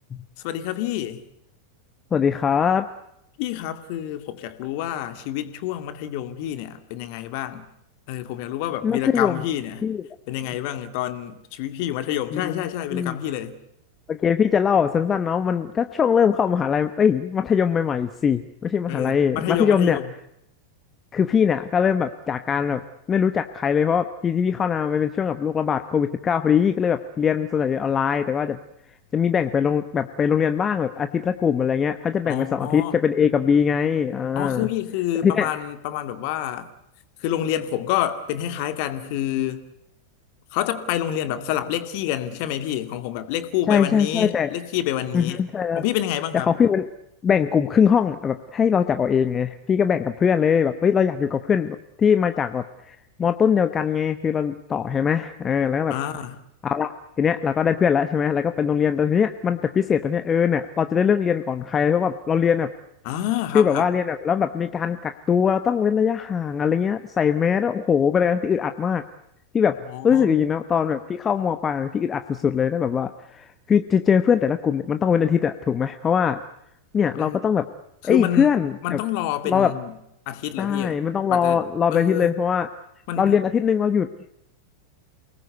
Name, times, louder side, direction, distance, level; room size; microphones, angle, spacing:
voice 1, 0.4-1.2 3.4-7.6 8.1-9.8 10.3-13.5 18.9-20.0 32.3-33.0 34.4-36.7 37.2-39.6 40.5-45.4 45.7-46.5 55.9-56.4 63.0-63.9 69.9-70.4 77.1-77.5 78.0-78.5 78.8-79.9 80.3-81.0 81.3-81.6 81.9-82.3 83.1-83.4, left 12 dB, 45° left, 2.2 m, -28 dB
voice 2, 2.1-2.9 8.8-9.4 9.8-10.0 12.3-12.6 12.9-13.2 14.1-20.0 21.1-22.8 23.1-28.6 29.1-34.7 35.2-35.5 43.7-44.5 45.1-45.8 46.5-46.9 47.2-56.0 56.6-56.9 57.2-62.7 63.5-69.0 69.5-69.8 70.0-76.4 76.9-77.7 78.0-79.0 79.4-79.7 80.6-82.7 83.2-84.1, left 7 dB, 20° left, 1.1 m, -21 dB
28.5 x 19.5 x 8.1 m
figure-of-eight pair, 90°, 0 cm